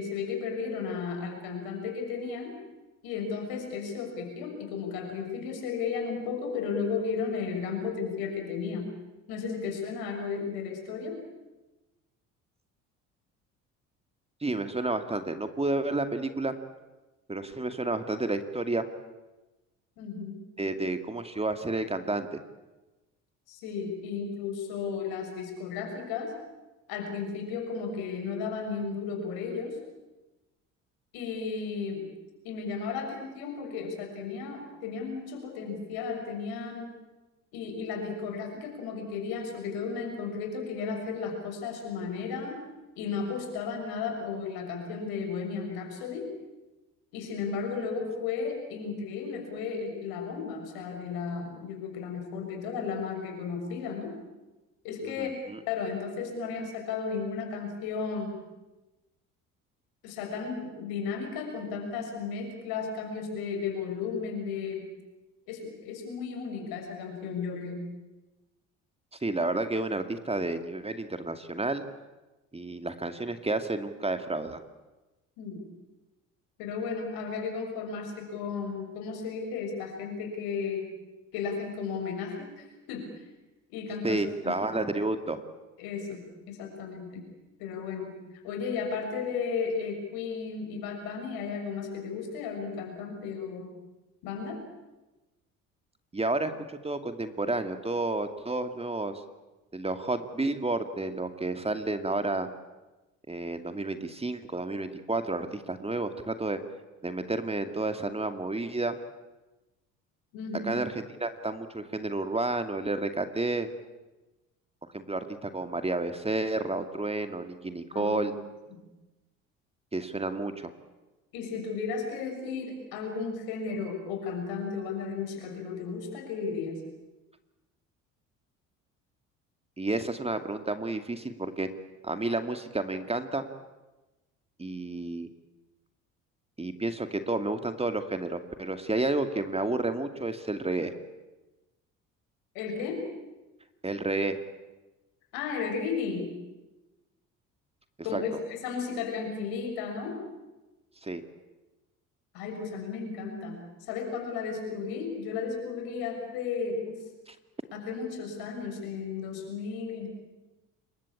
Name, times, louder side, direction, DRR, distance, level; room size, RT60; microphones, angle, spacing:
voice 1, 0.0-2.5 3.0-8.9 9.3-11.2 20.0-20.4 23.5-26.3 26.9-29.8 31.1-32.1 32.4-36.9 37.5-42.6 43.0-46.3 47.1-54.1 54.8-58.4 60.0-64.9 65.5-67.9 75.4-75.6 76.6-80.9 81.3-83.2 83.7-84.8 85.8-87.3 87.6-88.2 88.4-93.7 94.2-94.6 110.3-110.8 117.9-118.4 118.7-118.8 121.3-126.8 142.5-143.0 145.3-146.3 148.0-150.2 152.3-157.0 157.7-160.1, left 5 dB, 70° left, 4 dB, 6.6 m, -34 dB
voice 2, 14.4-16.5 17.3-18.9 20.6-22.4 55.0-55.6 69.2-71.8 72.5-74.6 84.0-85.4 96.1-99.2 99.7-102.5 103.3-106.6 107.0-108.9 110.6-113.7 114.9-118.3 119.9-120.7 129.8-131.7 132.0-133.4 134.6-135.3 136.6-140.9 143.8-144.4 148.1-148.2 151.0-151.2 157.3-157.4, right 2 dB, 15° right, 8 dB, 2.4 m, -31 dB
27.0 x 23.0 x 8.6 m, 1.1 s
hypercardioid pair, 60°, 38 cm